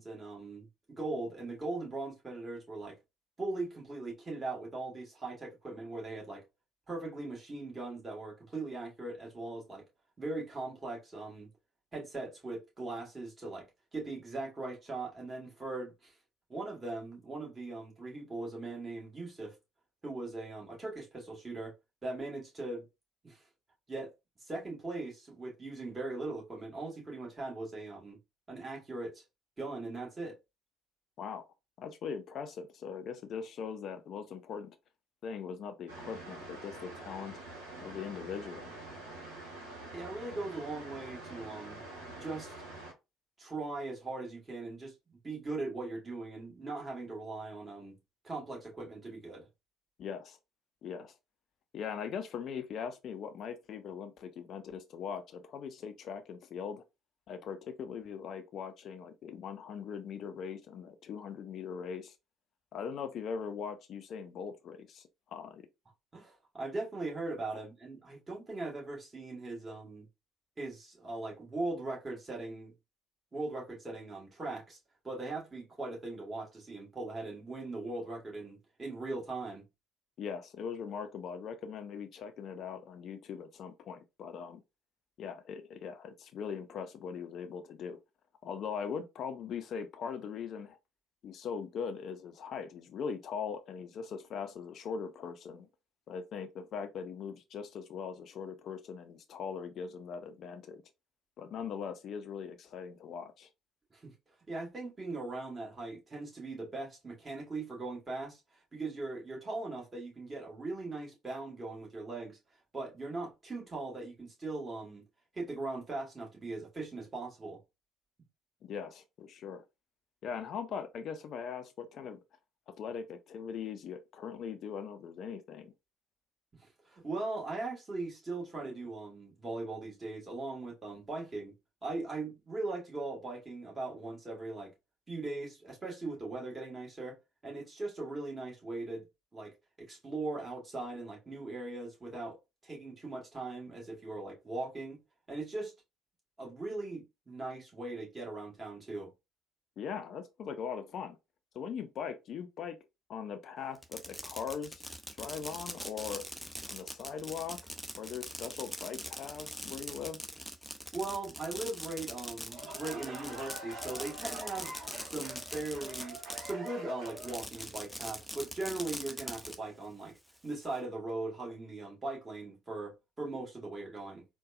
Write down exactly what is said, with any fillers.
and um, gold, and the gold and bronze competitors were like fully, completely kitted out with all these high-tech equipment where they had like perfectly machined guns that were completely accurate, as well as like very complex um, headsets with glasses to like get the exact right shot. And then for one of them, one of the um, three people was a man named Yusuf, who was a, um, a Turkish pistol shooter that managed to get second place with using very little equipment. All he pretty much had was a um an accurate gun, and that's it. Wow, that's really impressive. So I guess it just shows that the most important thing was not the equipment, but just the talent of the individual. Yeah, it really goes a long way to um just try as hard as you can and just be good at what you're doing and not having to rely on um complex equipment to be good. Yes, yes. Yeah, and I guess for me, if you ask me what my favorite Olympic event is to watch, I'd probably say track and field. I particularly like watching like the one hundred meter race and the two hundred meter race. I don't know if you've ever watched Usain Bolt race. Uh, I've definitely heard about him, and I don't think I've ever seen his um his uh, like world record setting world record setting um tracks, but they have to be quite a thing to watch to see him pull ahead and win the world record in in real time. Yes, it was remarkable. I'd recommend maybe checking it out on YouTube at some point. But um, yeah, it, yeah, it's really impressive what he was able to do. Although I would probably say part of the reason he's so good is his height. He's really tall, and he's just as fast as a shorter person. But I think the fact that he moves just as well as a shorter person and he's taller gives him that advantage. But nonetheless, he is really exciting to watch. Yeah, I think being around that height tends to be the best mechanically for going fast, because you're you're tall enough that you can get a really nice bound going with your legs, but you're not too tall that you can still um hit the ground fast enough to be as efficient as possible. Yes, for sure. Yeah, and how about, I guess if I ask what kind of athletic activities you currently do, I don't know if there's anything. Well, I actually still try to do um volleyball these days, along with um biking. I, I really like to go out biking about once every like few days, especially with the weather getting nicer. And it's just a really nice way to like explore outside in like new areas without taking too much time as if you were like walking. And it's just a really nice way to get around town too. Yeah, that sounds like a lot of fun. So when you bike, do you bike on the path that the cars drive on, or on the sidewalk? Are there special bike paths where you live? Well, I live right um right in a university, so they tend to have some fairly some good uh, like walking and bike paths, but generally you're gonna have to bike on like the side of the road, hugging the um bike lane for for most of the way you're going.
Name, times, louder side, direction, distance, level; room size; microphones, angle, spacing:
voice 1, 0.0-3.0 3.4-6.4 6.9-9.8 10.2-11.5 11.9-13.6 13.9-16.1 16.5-19.5 20.0-21.7 22.0-22.8 23.2-23.4 23.9-24.1 24.4-28.2 28.5-29.2 29.6-30.4 39.9-42.5 43.4-48.0 48.2-49.5 66.1-70.1 70.6-72.7 73.3-74.8 75.0-79.7 103.9-104.1 104.5-108.4 108.7-112.4 112.7-115.0 115.3-117.6 126.5-131.5 131.8-134.7 135.1-137.2 137.4-139.0 139.3-139.5 139.8-142.4 142.6-145.0 145.3-145.7 146.4-149.1 160.9-170.1 170.4-174.3, right 2 dB, 25° right, 1.7 m, -40 dB
voice 2, 31.2-31.5 31.8-34.8 35.2-37.4 37.8-38.7 50.0-50.4 50.8-51.1 51.7-56.8 57.3-62.1 62.7-65.7 80.2-84.6 85.2-88.0 88.4-90.8 91.2-95.7 96.1-100.8 101.4-103.5 118.6-119.6 120.2-122.2 122.8-125.7 149.8-151.2 151.5-152.8 153.1-154.8 155.2-156.3 156.7-157.6 158.0-160.2, left 6 dB, 50° left, 0.5 m, -40 dB
sound 1, 35.9-42.9, right 2 dB, 75° right, 1.1 m, -46 dB
Fireworks, 153.7-166.7 167.0-169.6, equal, ahead, 0.5 m, -42 dB
sound 2, 162.3-167.6, right 2 dB, 55° right, 1.2 m, -45 dB
3.9 x 2.2 x 2.4 m
figure-of-eight pair, 55°, 0 cm